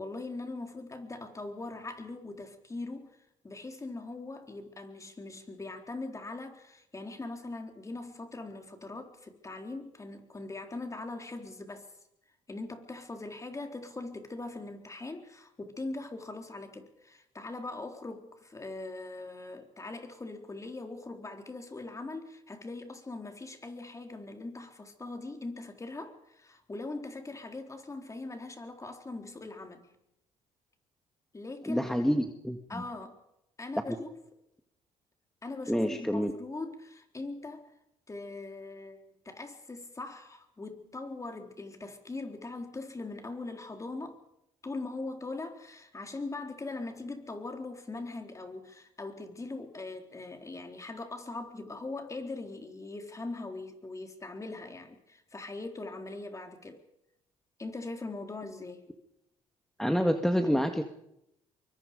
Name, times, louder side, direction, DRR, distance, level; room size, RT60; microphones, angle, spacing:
voice 1, 0.0-3.2 3.4-11.9 12.5-29.9 31.3-31.9 32.7-33.2 33.6-34.2 35.4-37.7 38.1-44.2 44.6-56.8 57.6-58.9, left 2 dB, 25° left, 5 dB, 4.0 m, -41 dB
voice 2, 31.7-32.8 35.7-36.3 59.8-60.8, equal, 5° left, 6 dB, 1.8 m, -27 dB
24.0 x 23.0 x 5.3 m, 0.82 s
supercardioid pair, 75°, 13 cm